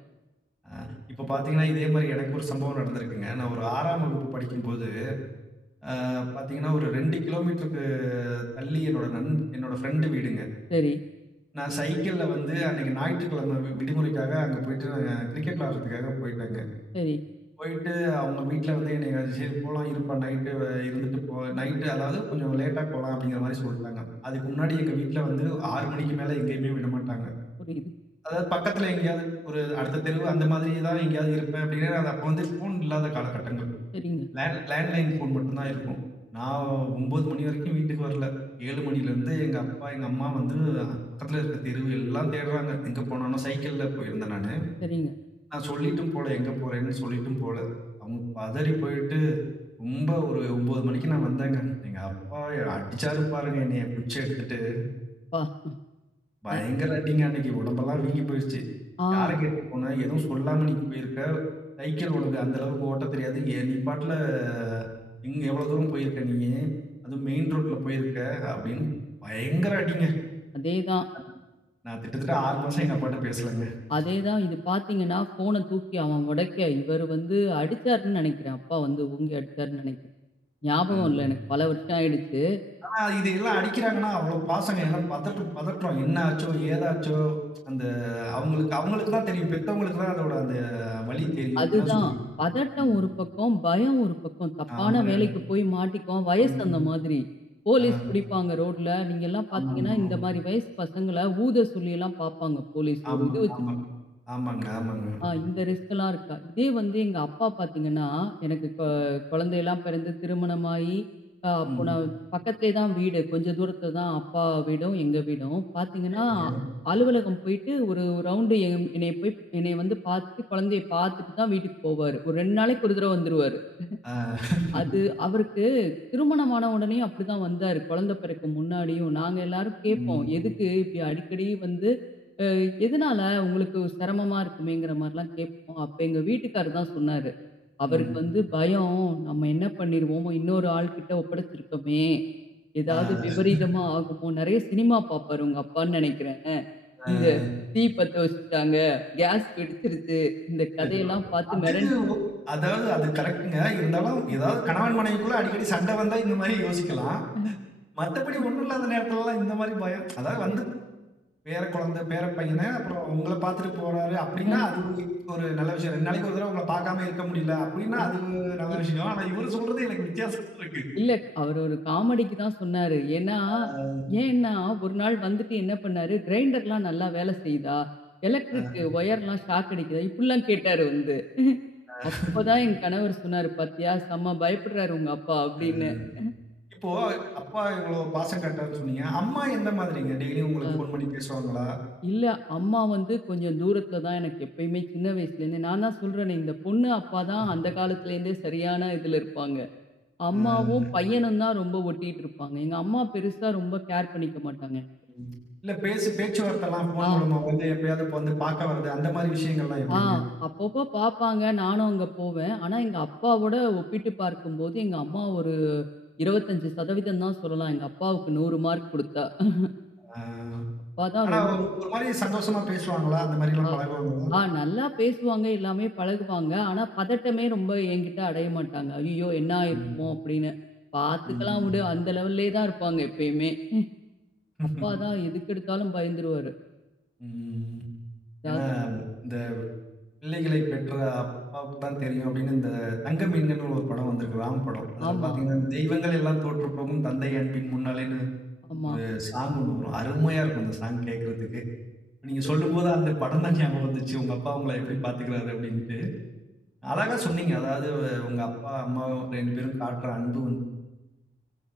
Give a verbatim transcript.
அ இப்ப பார்த்தீங்கன்னா, இதே மாரி எனக்கு ஒரு சம்பவம் நடந்திருக்குங்க. நான் ஒரு ஆறாம் வகுப்பு படிக்கும்போது, அ பார்த்தீங்கன்னா, ஒரு ரெண்டு கிலோமீட்டருக்கு தள்ளி என்னோட நண் என்னோட ஃப்ரெண்ட் வீடுங்க. சரி. நான் சைக்கிள்ல வந்து அன்னைக்கு ஞாயிற்றுக்கிழமை வி விடுமுறைக்காக அங்க போயிட்டு நாங்க கிரிக்கெட் விளையாடுறதுக்காக போயிட்டேங்க. சரி. போயிட்டு அவங்க வீட்ல வந்து என்னைய "சரி போலாம் இருப்பா நைட்டு இருந்துட்டு போ" நைட்டு அதாவது கொஞ்சம் லேட்டா போலாம் அப்படிங்கிற மாரி சொல்ட்டாங்க. அதுக்கு முன்னாடி எங்க வீட்ல வந்து ஆறு மணிக்கு மேல எங்கேயுமே விடமாட்டாங்க. புரியுது. அதாவது பக்கத்துல எங்கேயாவது ஒரு அடுத்த தெருவு அந்த மாதிரி தான் எங்கேயாவது இருப்பேன் அப்படின்னா, அது அப்ப வந்து ஃபோன் இல்லாத காலகட்டங்கள். சரிங்க. லேண்ட் லேண்ட்லைன் ஃபோன் மட்டும் தான் இருக்கும். நான் ஒன்பது மணி வரைக்கும் வீட்டுக்கு வரல. ஏழு மணிலேருந்து எங்க அப்பா, எங்க அம்மா வந்து பக்கத்துல இருக்க தெருவு எல்லாம் தேடுறாங்க. எங்க போனாலும் சைக்கிள்ல போயிருந்தேன் நானு. சரிங்க. நான் சொல்லிட்டும் போல, எங்க போறேன்னு சொல்லிட்டும் போல. அவங்க பதறி போயிட்டு ரொம்ப ஒரு ஒன்பது மணிக்கு நான் வந்தேங்க. எங்க அப்பா அடிச்சாரு பாருங்க என்னைய குச்சி எடுத்துட்டு. அப்பா! அ பயங்கர அடிங்க அன்னைக்கு. உடம்பெல்லாம் வீங்கி போயிருச்சு. ஆ யார கேட்டு போன? எதுவும் சொல்லாம நீ போயிருக்க. சைக்கிள் உனக்கு அந்த அளவுக்கு ஓட்டத் தெரியாது. ஏ நீ பாட்டுல எங்க எவ்வளோ தூரம் போயிருக்க நீயி? அதுவும் மெயின் ரோட்ல போயிருக்க அப்படின்னு பயங்கர அடிங்க. அதேதான். நான் கிட்டத்தட்ட ஆறு மாசம் எங்க அப்பாட்ட பேசலங்க. அதேதான். இது பார்த்தீங்கன்னா, ஃபோன தூக்கி அவன் உடைக்க, இவரு வந்து அடிச்சாருன்னு நெனைக்கிறேன். அப்பா வந்து ஓங்கி அடிச்சாருன்னு நெனைக்கிறேன். ஞாபகம் இல்ல எனக்கு பல வருஷம் ஆயிடுச்சு. ஆனா இது எல்லாம் அடிக்கிறாங்கன்னா, அவ்வளோ பாசங்க. ஏன்னா பதட்டு பதற்றம். என்ன ஆச்சோ? ஏதாச்சோ? அந்த அவங்களுக்கு அவங்களுக்கு தான் தெரியும். பெத்தவங்களுக்கு தான் அதோட அந்த வலி தெரியும். என்ன அதுதான். சொல்றது? பதட்டம் ஒரு பக்கம், பயம் ஒரு பக்கம். தப்பான ஆமாங்க. வேலைக்கு போய் மாட்டிக்குவோம். வயசு அந்த ம். மாதிரி. ஆ. போலீஸ் பிடிப்பாங்க ரோட்ல. நீங்கலாம் பார்த்தீங்கன்னா, ஆமாமா. இந்த மாரி வயசு பசங்கள ஊத சொல்லிலாம் பார்ப்பாங்க போலீஸ். ஒரு ஆமா, இது வச்சு ஆமாங்க. ஆமாங்க, ஆமாங்க. ஆ இந்த ரிஸ்க்லாம் இருக்கா? இதே வந்து எங்க அப்பா பார்த்தீங்கன்னா, எனக்கு கொ குழந்தையெல்லாம் பிறந்து திருமணமாயி, அ அப்போ ம். நான் பக்கத்திலேயே தான் வீடு. கொஞ்சம் தூரத்தில தான் அப்பா வீடும், எங்க வீடும். பார்த்தீங்கன்னா, சரிங்க. அலுவலகம் போயிட்டு ஒரு ரவுண்டு என் என்னைய போய் என்னைய வந்து பார்த்துட்டு, குழந்தைய பார்த்துட்டு தான் வீட்டுக்கு போவாரு. ஒரு ரெண்டு நாளைக்கு ஒரு தடவ வந்துருவாரு. ஆ. அது அவருக்கு திருமணமான உடனேயும் அப்படிதான் வந்தாரு. குழந்தை பிறக்க முன்னாடியும். நாங்க எல்லாரும் கேட்போம். ம். எதுக்கு இப்படி அடிக்கடி வந்து அ எதனால உங்களுக்கு சிரமமா இருக்குமேங்கிற மாரிலாம் கேட்போம். அப்ப எங்க வீட்டுக்காரர் தான் சொன்னாரு. அவருக்கு ம். வந்து பயம். நம்ம என்ன பண்ணிருவோமோ, இன்னொரு ஆள் கிட்ட ஒப்படைச்சிருக்கோமே! ஏதாவது ஆ. விபரீதமா ஆகுமோ! நெறைய சினிமா பார்ப்பாரு உங்க அப்பான்னு நெனைக்கிறேன். ஆ. இந்த தீ பத்த வச்சுட்டாங்க, கேஸ் வெடிச்சிருச்சு. இந்த அச்சச்சோ! கதையெல்லாம் பார்த்து அதுக்கு மிரண்டு ஒ அதாவது அது கரெக்ட்டுங்க. இருந்தாலும் ஏதாவது கணவன் மனைவிக்குள்ள அடிக்கடி சண்டை வந்தா இந்த மாரி யோசிக்கலாம். மத்தபடி ஒண்ணும் இல்லாத நேரத்துலலாம் இந்த மாரி பயம். அதாவது வந்து பேர குழந்தை, பேர பையன அப்புறம் உங்கள பார்த்துட்டு போறாரு அப்டின்னா, அது ஒரு நல்ல விஷயம். ரெண்டு நாளைக்கு ஒரு தடவ உங்கள பார்க்காம இருக்க முடியல அப்டின்னா, அது நல்ல விஷயம். ஆனா இவரு சொல்றது எனக்கு வித்தியாசமா இருக்கு. இல்ல. அவரு ஒரு காமெடிக்கு தான் சொன்னாரு. ஏன்னா, ஏன்னா ஒரு நாள் வந்துட்டு என்ன பண்ணாரு, கிரைண்டர்லாம் நல்லா வேலை செய்யுதா? எலக்ட்ரிக் அ, ஒயர்லாம் ஷாக் அடிக்குதா? இப்படிலாம் கேட்டாரு வந்து. அப்பதான் என் கணவர் சொன்னாரு, "பாத்தியா செம்ம பயப்படுறாரு உங்க அப்பா" அ. அப்படின்னு. இப்போ அப்பா இவ்ளோ பாசம் காட்டுறாருன்னு சொன்னீங்க. அம்மா எந்த மாதிரிங்க? டெய்லியும் உங்களுக்கு அ ஃபோன் பண்ணி பேசுவாங்களா? இல்ல அம்மா வந்து கொஞ்சம் தூரத்துல தான் எனக்கு எப்பயுமே சின்ன வயசுலேருந்தே நான் தான் சொல்றேனே, இந்த பொண்ணு, அப்பா தான் அந்த காலத்துலேருந்தே சரியான இதுல இருப்பாங்க. அ. அம்மாவும், பையனும் தான் ரொம்ப ஒட்டிட்டு இருப்பாங்க. எங்க அம்மா பெருசா ரொம்ப கேர் பண்ணிக்க மாட்டாங்க. இல்ல பேசு பேச்சுவார்த்தைலாம் ஆ. ஃபோன் மூலமா வந்து எப்பயாவது இப்ப வந்து பார்க்க வர்றது, அந்த மாரி விஷயங்கள்லாம் ஆ எப்படிங்க? அப்பப்போ பார்ப்பாங்க. நானும் அங்க போவேன். ஆனா, எங்க அப்பாவோட ஒப்பிட்டு பார்க்கும்போது, எங்க அம்மா ஒரு இருபத்தி ஐந்து சதவீதம் தான் சொல்லலாம். எங்க அப்பாவுக்கு நூறு மார்க் குடுத்தா. ஆ. அப்பா தான் ஆனா ரொம்ப ஒரு ஒரு மாரி சந்தோஷமா பேசுவாங்களா? அந்த ஆ மாரிலாம் பழகுவாங்களா? ஆ நல்லா பேசுவாங்க. எல்லாமே பழகுவாங்க. ஆனா, பதட்டமே ரொம்ப என்கிட்ட அடைய மாட்டாங்க. "ஐய்யய்யோ! என்ன ஆயிருக்குமோ?" ம். அப்படின்னு. "பார்த்துக்கலாம் ம். விடு." அந்த லெவல்லயே தான் இருப்பாங்க எப்பயுமே. அப்பா தான் எதுக்கெடுத்தாலும் பயந்துருவாரு. ம். ஏன்னா, ஏதாவது இந்த பிள்ளைகளை பெற்ற அப்பாவுக்கு தான் தெரியும் அப்படின்னு இந்த தங்கமீன்கள்னு ஒரு படம் வந்திருக்கு. ராம் படம். அதுல ஆமா, பார்த்தீங்கன்னா, தெய்வங்கள் எல்லாம் தோற்றுப்போகும் தந்தை அன்பின் முன்னாலேன்னு ஆமா. ஒரு சாங் ஒண்ணு வரும். அருமையா இருக்கும் அந்த சாங் கேட்கறதுக்கு. நீங்க சொல்லும்போது அந்த படம் தான் ஞாபகம் வந்துச்சு. உங்க அப்பா உங்கள எப்படி பார்த்துக்கிறாரு அப்படின்ட்டு. அழகா சொன்னீங்க. அதாவது உங்க அப்பா, அம்மா ரெண்டு பேரும் காட்டுற அன்பு வந்து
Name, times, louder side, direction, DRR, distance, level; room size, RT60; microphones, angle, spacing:
voice 1, 0.7-5.2 5.8-10.5 11.5-16.7 17.6-27.3 28.2-33.7 34.3-36.0 36.3-38.3 38.6-44.6 45.5-47.7 48.0-49.4 49.8-54.8 56.4-58.6 59.1-61.4 61.8-64.9 65.2-66.7 67.0-68.9 69.2-70.1 71.8-73.7 80.9-81.3 82.8-87.4 87.7-92.2 92.8-93.0 94.7-95.3 96.4-96.7 97.8-98.1 99.5-100.1 103.0-103.8 104.3-105.2 111.6-111.9 116.1-116.6 124.0-124.8 129.9-130.3 137.9-138.1 142.9-143.6 147.0-147.5 150.8-151.2 151.5-152.2 152.5-157.6 158.0-160.7 161.4-170.9 173.5-174.0 178.5-178.7 181.9-182.3 185.6-186.1 186.7-191.8 197.2-197.5 200.3-200.8 205.1-205.3 205.6-210.2 220.0-220.7 221.2-224.3 229.7-229.9 231.3-231.7 234.6-234.9 237.2-237.8 238.4-239.6 240.2-248.3 248.8-251.6 252.2-256.1 256.8-260.6, equal, ahead, -2 dB, 7.0 m, -28 dB
voice 2, 10.7-11.0 16.9-17.2 27.6-27.9 33.9-34.3 44.8-45.1 55.3-55.8 56.5-56.6 59.0-59.4 70.5-71.1 73.9-80.0 80.6-82.6 91.6-97.3 97.7-103.5 105.2-111.0 111.4-116.5 116.8-120.2 120.5-124.0 124.7-132.0 132.4-137.3 137.8-142.2 142.7-146.6 147.1-147.4 147.7-151.9 157.3-157.5 160.5-160.6 162.5-162.7 164.5-164.7 168.0-168.1 168.7-168.8 169.4-169.5 171.0-173.7 174.1-177.9 178.2-181.6 182.0-186.3 190.6-190.8 192.0-194.3 194.6-199.7 200.2-204.9 207.0-207.2 209.9-215.8 216.2-219.7 221.0-221.6 223.6-223.8 224.3-230.5 230.9-233.9 234.8-236.5 238.4-238.7 245.0-245.4 248.7-249.0 252.4-252.5, left 1 dB, 30° left, 6 dB, 0.9 m, -26 dB
26.5 x 23.5 x 9.3 m, 1.1 s
head